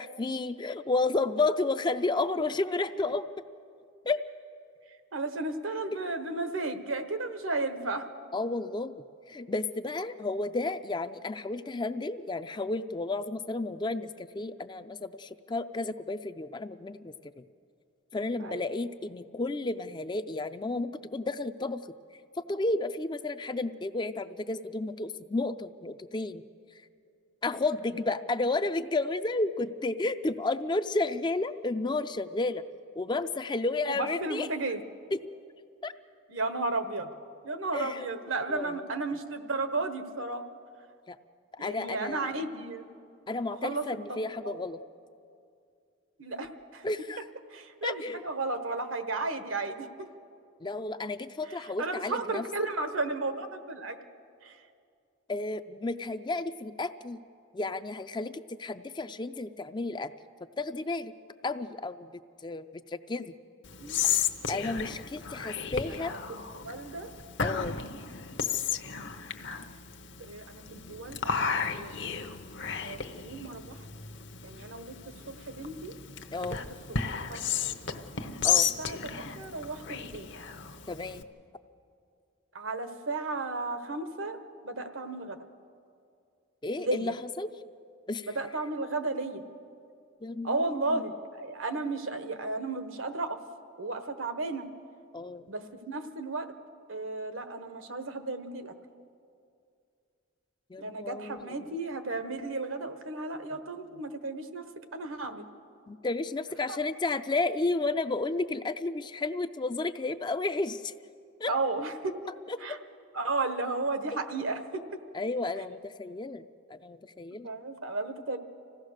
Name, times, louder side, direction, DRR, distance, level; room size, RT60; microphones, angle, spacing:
voice 1, 0.0-3.3 4.1-4.2 8.3-8.9 9.3-17.4 18.1-21.8 22.4-26.4 27.4-32.6 33.0-34.5 35.1-35.2 35.8-35.9 37.7-38.2 38.5-38.9 41.1-41.2 41.5-42.4 43.3-44.8 46.8-47.2 47.8-48.2 50.6-52.4 55.3-57.2 57.5-60.1 60.6-61.1 61.4-62.1 62.4-63.3 64.5-66.1 67.4-67.8 76.3-76.6 78.4-78.7 80.9-81.3 86.6-87.5 88.1-88.3 90.2-91.1 95.1-95.5 100.7-101.5 105.9-110.9 111.4-111.5 112.5-112.8 115.1-116.4 116.7-117.5, left 2 dB, 20° left, 10 dB, 0.4 m, -32 dB
voice 2, 5.1-8.0 18.4-18.7 33.9-34.8 36.3-37.1 37.4-40.4 41.6-42.9 43.6-43.8 44.1-44.6 46.2-46.9 47.5-50.1 51.8-54.0 54.4-54.6 63.8-64.0 65.9-67.1 70.2-71.4 71.7-71.9 72.7-73.8 74.4-75.0 75.3-75.9 76.4-76.6 77.3-77.4 78.4-80.3 82.5-84.4 84.6-85.4 86.8-87.1 88.3-89.4 90.4-93.4 93.8-94.7 95.5-96.5 96.9-98.7 100.8-104.6 104.9-105.4 106.7-106.8 111.5-112.1 112.6-112.8 113.1-114.8 117.4-118.4, right 3 dB, 80° right, 9 dB, 1.2 m, -34 dB
Whispering, 63.6-81.2, left 7 dB, 60° left, 0.9 m, -33 dB
26.0 x 16.0 x 6.5 m, 2.4 s
head